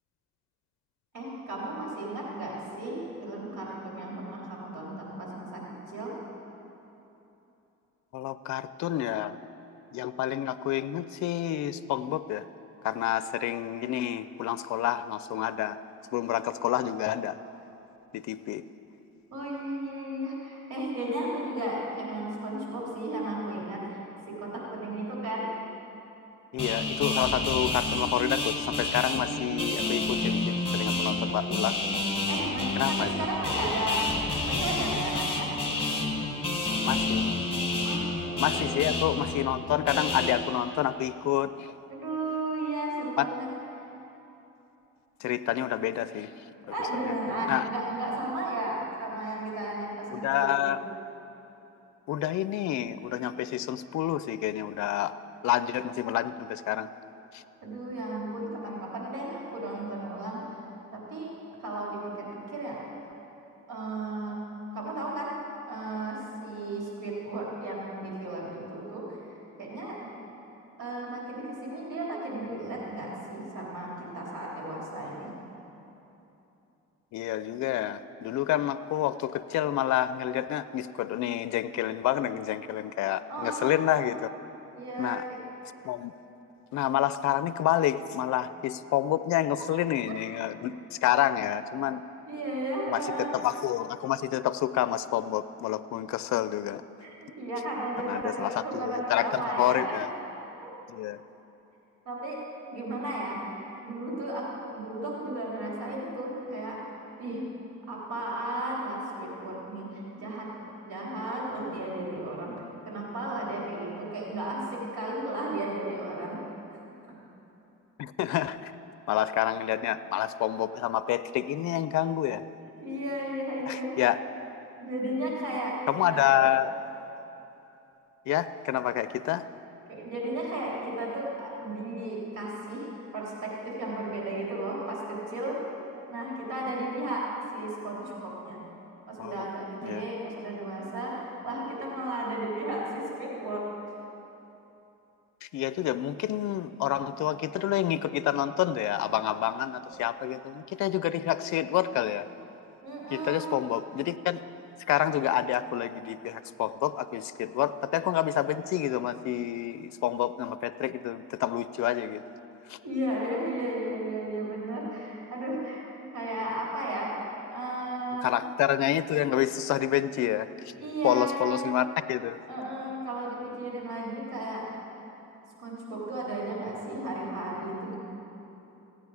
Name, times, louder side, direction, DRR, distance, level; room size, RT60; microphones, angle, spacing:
voice 1, 1.1-5.6 5.9-6.1 19.3-24.0 24.3-25.5 32.3-34.0 34.5-35.5 37.8-38.1 38.5-38.8 41.9-43.5 46.7-50.7 57.6-60.4 60.9-61.3 61.6-62.8 63.7-64.3 64.7-65.4 65.7-69.2 69.6-70.1 70.8-75.3 83.3-83.8 84.7-85.4 90.1-90.2 92.3-93.4 97.0-100.0 100.6-100.7 102.0-102.4 102.7-103.4 103.8-106.9 107.2-107.5 107.9-112.5 112.8-116.4 122.8-124.0 124.8-125.7 126.1-126.4 129.9-132.8 133.1-135.6 136.1-137.2 137.5-138.6 139.1-143.6 152.8-153.5 162.8-165.8 166.1-167.1 167.5-168.4 170.8-171.4 172.5-174.6 175.6-177.9, right 1 dB, 85° right, -4 dB, 3.3 m, -34 dB
voice 2, 8.1-9.4 9.9-12.4 12.8-15.8 16.1-17.4 18.1-18.6 26.5-31.8 32.8-33.1 36.8-37.2 38.4-41.7 43.2-43.3 45.2-46.3 47.0-47.1 47.5-47.7 50.1-50.8 52.1-55.1 55.4-56.9 57.3-57.4 77.1-84.3 85.0-85.2 85.8-86.1 86.7-92.0 92.9-96.8 98.0-100.1 100.9-101.2 118.0-118.7 119.1-122.4 123.7-124.2 125.9-126.7 128.3-129.5 139.2-139.5 139.8-140.0 145.4-152.3 153.1-154.4 154.9-162.2 162.7-162.8 168.2-170.7 171.0-172.4, left 13 dB, 70° left, 14 dB, 0.4 m, -28 dB
sound 1, 26.6-40.3, left 2 dB, 20° left, 1.8 m, -29 dB
16.5 x 8.8 x 4.8 m, 3.0 s
cardioid pair, 90°, 30 cm